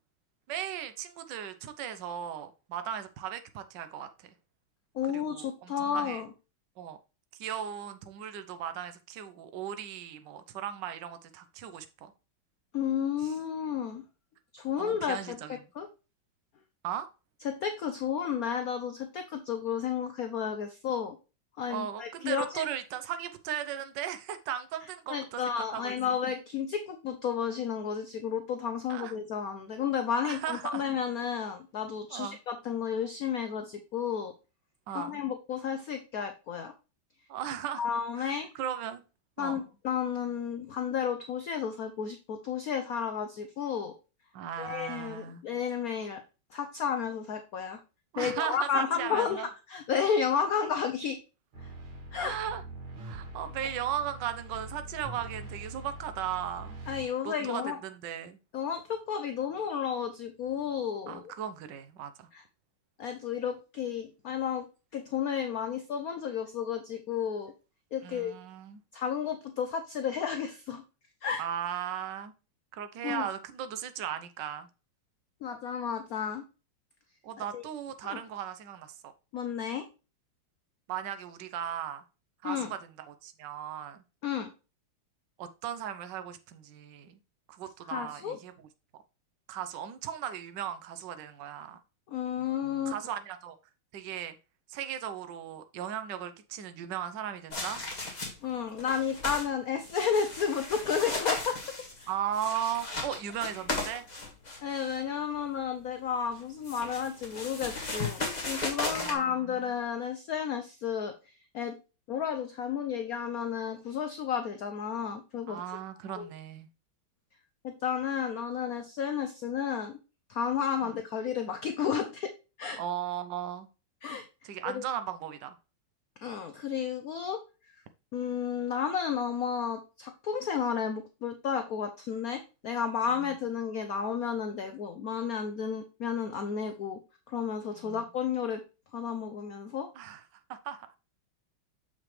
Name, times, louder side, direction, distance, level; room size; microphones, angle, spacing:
voice 1, 0.5-4.3 5.1-6.2 6.8-7.0 7.4-12.1 13.2-13.3 14.8-15.6 16.8-17.1 21.7-26.0 28.9-29.1 30.2-30.8 32.1-32.4 34.9-35.2 37.3-37.9 38.2-39.0 39.4-39.6 44.3-45.4 48.1-49.5 52.2-52.6 53.0-56.8 57.2-58.4 61.1-62.3 68.0-68.8 71.4-72.3 72.7-74.7 77.2-79.1 80.9-82.0 82.4-84.0 85.4-87.2 87.5-88.7 89.5-91.8 92.9-93.6 93.9-94.3 94.7-97.8 102.1-104.0 108.8-109.5 115.5-116.7 120.8-120.9 122.8-123.7 124.4-125.6 137.7-138.0 139.9-140.9, right 10 dB, 65° right, 1.4 m, -37 dB
voice 2, 4.9-6.3 7.4-7.5 12.7-14.0 14.5-15.9 17.4-21.2 21.6-22.6 25.1-34.3 34.9-36.7 37.8-38.5 39.4-43.9 44.6-46.2 46.5-47.8 48.2-51.2 51.6-51.7 52.1-52.4 56.9-57.8 58.5-61.3 62.3-62.4 63.0-64.7 64.9-67.5 67.9-68.4 68.9-70.8 71.2-71.4 73.0-73.3 75.4-76.4 77.5-77.6 78.0-78.2 79.3-79.8 82.4-82.7 84.2-84.5 87.9-88.4 92.1-93.0 98.4-101.6 104.6-108.2 108.5-111.1 111.5-111.8 112.1-115.6 116.1-116.3 117.6-120.0 120.3-122.3 122.6-122.8 124.0-124.3 124.7-124.8 126.2-127.4 128.1-137.0 137.3-138.6 138.9-139.9, left 7 dB, 60° left, 0.9 m, -32 dB
sound 1, 51.5-57.0, right 1 dB, 90° right, 2.9 m, -43 dB
sound 2, 97.5-98.5 98.8-99.5 99.8-105.0 106.3-109.2, left 2 dB, 20° left, 1.7 m, -36 dB
6.8 x 6.0 x 3.2 m
omnidirectional pair, 2.3 m